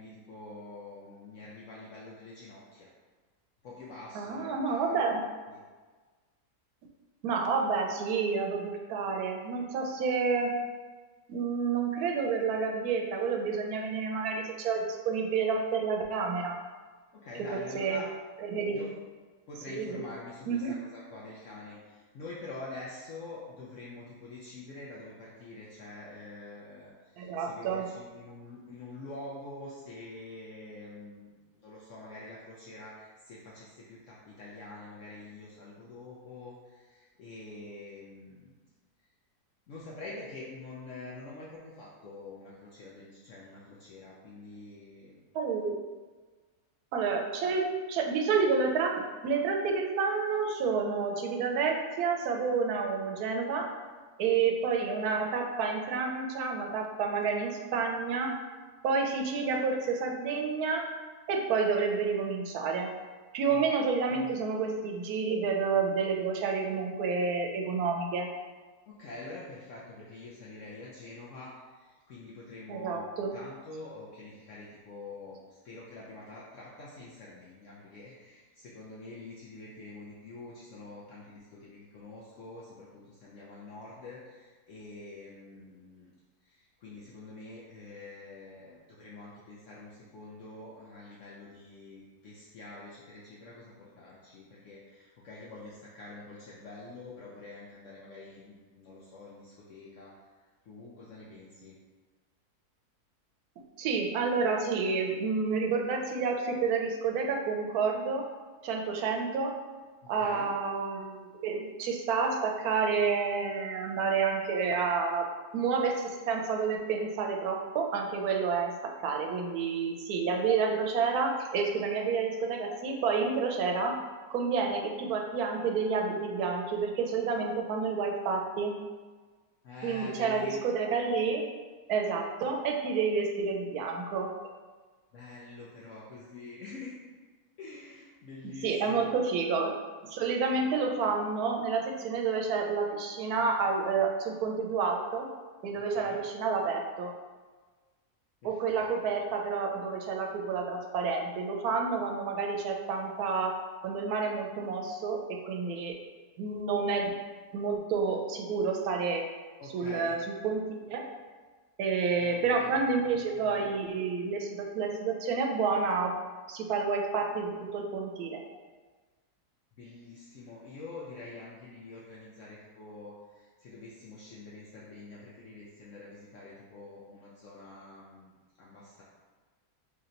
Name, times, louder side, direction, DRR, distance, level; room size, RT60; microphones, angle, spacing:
voice 1, 0.0-2.9 3.6-5.0 5.5-5.6 17.1-18.1 18.7-18.9 19.5-38.6 39.7-45.2 63.5-63.7 64.1-64.3 68.9-75.4 75.6-86.1 86.4-100.1 100.7-101.8 110.0-110.5 129.6-130.6 135.1-137.0 137.6-139.1 145.7-146.2 148.4-149.2 159.6-160.2 162.2-162.9 163.3-163.7 169.8-178.3 178.6-179.0, left 2 dB, 65° left, -6 dB, 0.8 m, -46 dB
voice 2, 4.1-5.2 7.2-10.5 11.3-16.6 17.7-18.0 18.4-18.9 19.7-20.0 20.5-20.7 27.2-27.9 45.3-45.8 46.9-48.9 49.2-53.7 54.2-58.3 58.8-60.8 61.3-62.9 63.3-68.3 72.7-73.3 103.8-108.2 108.6-109.5 110.1-115.3 115.5-118.7 119.0-123.9 124.3-128.8 129.8-131.4 131.9-134.3 138.6-139.7 140.0-145.3 145.6-147.1 148.4-153.5 153.8-155.9 156.4-157.1 157.5-159.2 159.7-160.2 160.4-161.0 161.8-166.1 166.5-168.4, right 5 dB, 80° right, 2 dB, 1.0 m, -29 dB
3.1 x 2.8 x 3.8 m, 1.4 s
omnidirectional pair, 1.6 m